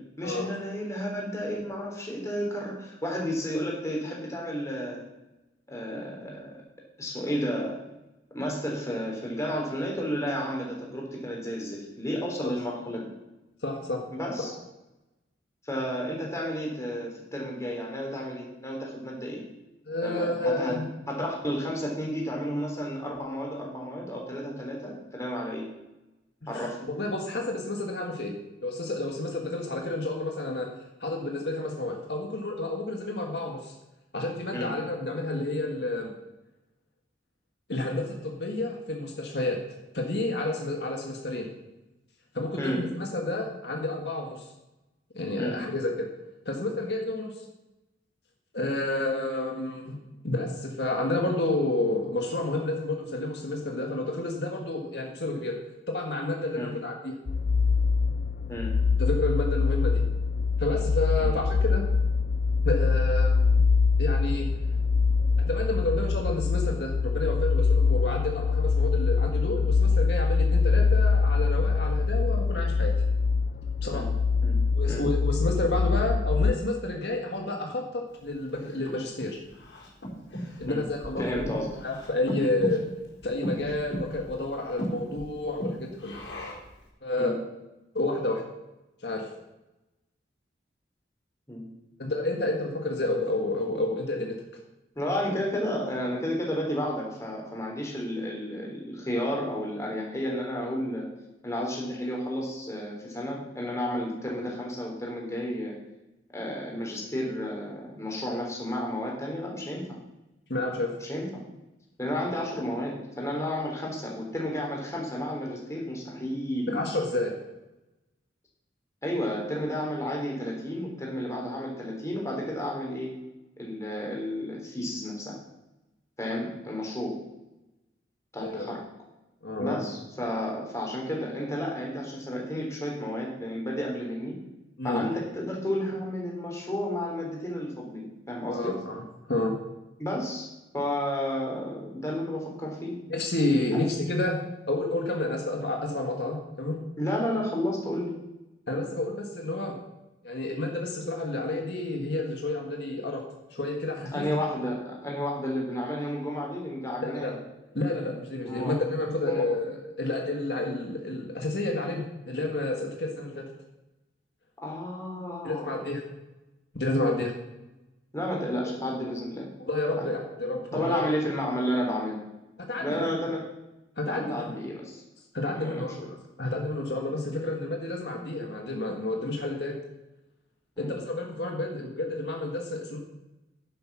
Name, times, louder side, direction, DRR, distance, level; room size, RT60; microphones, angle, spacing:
voice 1, 0.2-5.1 5.7-6.5 7.0-7.7 8.3-13.1 14.1-14.5 15.6-19.4 20.0-20.7 21.1-25.6 26.5-26.9 34.5-34.7 42.6-42.8 45.4-45.6 56.5-56.7 58.5-58.7 61.2-61.3 73.9-74.1 74.4-74.6 74.9-75.1 80.7-80.9 81.2-81.7 87.2-87.3 91.5-91.7 95.0-101.1 101.4-105.8 106.3-110.0 111.1-111.3 112.0-116.8 119.0-123.1 123.6-125.4 126.2-127.2 128.3-128.8 129.6-134.4 134.8-138.7 140.0-140.5 140.7-143.0 143.7-143.9 147.0-148.1 154.1-157.3 158.5-158.8 159.3-159.4 164.6-165.8 168.1-169.5 170.0-170.1 170.7-172.2 172.8-173.4 174.1-175.0 175.5-175.9 180.8-180.9, equal, 15° left, -2 dB, 3.8 m, -32 dB
voice 2, 13.6-14.0 19.9-20.8 26.4-28.3 28.6-30.7 31.0-33.7 34.1-36.1 37.7-39.6 39.9-41.5 42.3-44.5 45.1-46.1 46.5-47.5 48.5-50.0 50.2-55.6 55.9-57.1 59.0-60.0 60.6-61.9 62.6-63.6 64.0-64.5 65.4-72.9 73.8-74.1 74.7-79.4 80.6-81.5 81.8-82.8 83.2-86.2 87.0-87.4 87.9-88.4 89.0-89.3 92.0-94.4 110.5-110.9 116.7-117.3 128.4-128.6 129.4-129.8 134.8-135.0 138.5-139.6 143.1-144.4 144.7-146.8 148.7-149.8 150.2-153.3 153.5-154.2 157.0-157.3 157.7-163.5 165.4-166.0 166.7-167.3 168.7-168.8 169.7-171.1 172.6-173.4 174.0-174.6 175.3-179.8 180.8-183.0, left 2 dB, 65° left, 1 dB, 1.9 m, -30 dB
sound 1, 57.3-76.5, left 4 dB, 45° left, 0.3 m, -24 dB
Breathing, 78.3-86.8, equal, 85° left, 4.5 m, -37 dB
11.0 x 10.5 x 6.3 m, 0.96 s
head